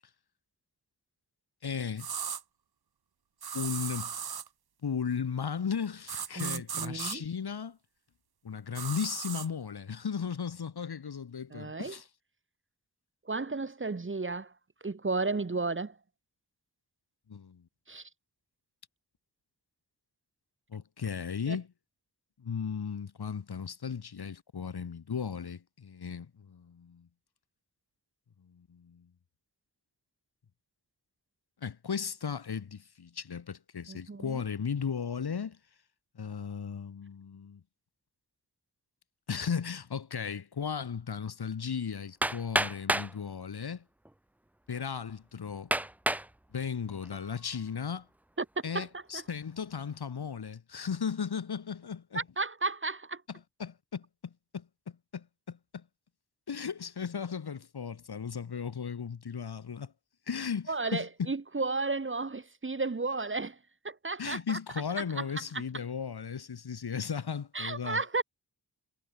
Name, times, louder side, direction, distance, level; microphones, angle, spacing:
voice 1, 1.6-2.1 3.5-4.1 4.8-7.8 8.4-12.1 17.3-17.6 20.7-21.7 22.4-27.1 28.4-29.1 31.6-35.6 36.1-37.6 39.3-43.8 44.7-45.7 46.5-48.1 48.6-52.2 53.6-55.8 56.5-59.9 60.3-61.3 64.2-68.0, left 6 dB, 75° left, 1.3 m, -36 dB
sound 1, 2.0-2.4 3.4-4.5 6.1-7.2 8.8-9.5, right 7 dB, 65° right, 0.9 m, -36 dB
voice 2, 6.4-7.3 11.5-11.9 13.3-14.5 14.8-16.0 17.9-18.1 21.5-21.6 33.9-34.4 48.4-48.9 49.1-49.2 52.1-53.2 60.7-63.6 63.8-64.6 65.2-65.3 67.5-68.2, right 3 dB, 30° right, 1.0 m, -33 dB
Hammer, 42.2-43.1 44.1-44.2 44.7-44.8 45.7-46.3 46.9-47.3, right 1 dB, 5° right, 0.3 m, -29 dB
wide cardioid pair, 90°, 40 cm